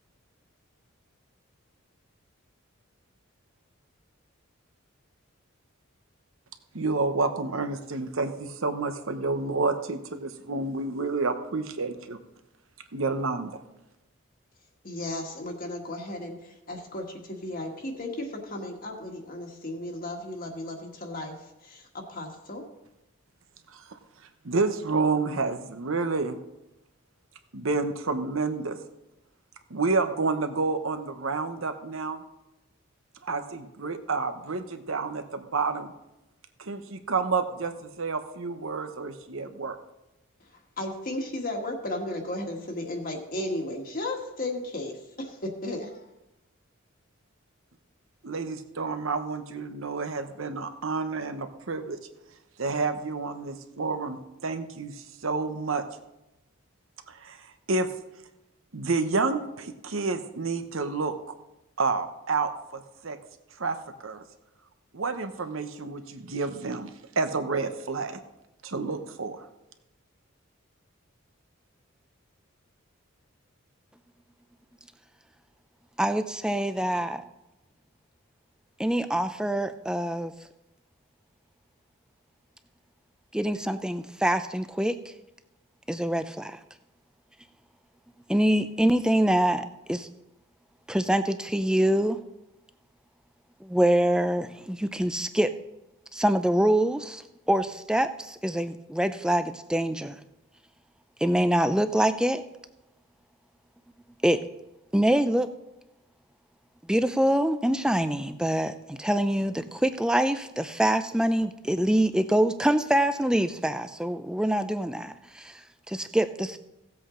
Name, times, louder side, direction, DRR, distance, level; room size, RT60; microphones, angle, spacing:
voice 1, 6.7-12.2 12.9-13.6 23.7-24.0 24.4-26.4 27.5-28.8 29.7-32.2 33.2-35.9 36.6-39.8 48.2-52.0 52.6-55.8 57.1-57.9 58.7-61.1 61.8-63.2 63.6-63.8 64.0-64.2 64.9-68.2 68.6-69.5, right 3 dB, 70° right, 8 dB, 1.0 m, -29 dB
voice 2, 14.8-21.4 21.6-22.6 40.4-46.0, left 1 dB, 40° left, 1 dB, 1.5 m, -35 dB
voice 3, 76.0-77.2 78.8-80.3 83.3-85.0 85.9-86.6 88.3-90.1 90.9-92.2 93.6-95.5 96.1-97.2 97.5-100.2 101.2-102.4 104.2-104.4 104.9-105.5 106.9-116.6, right 1 dB, 5° right, 10 dB, 0.4 m, -25 dB
17.0 x 7.9 x 3.8 m, 0.94 s
head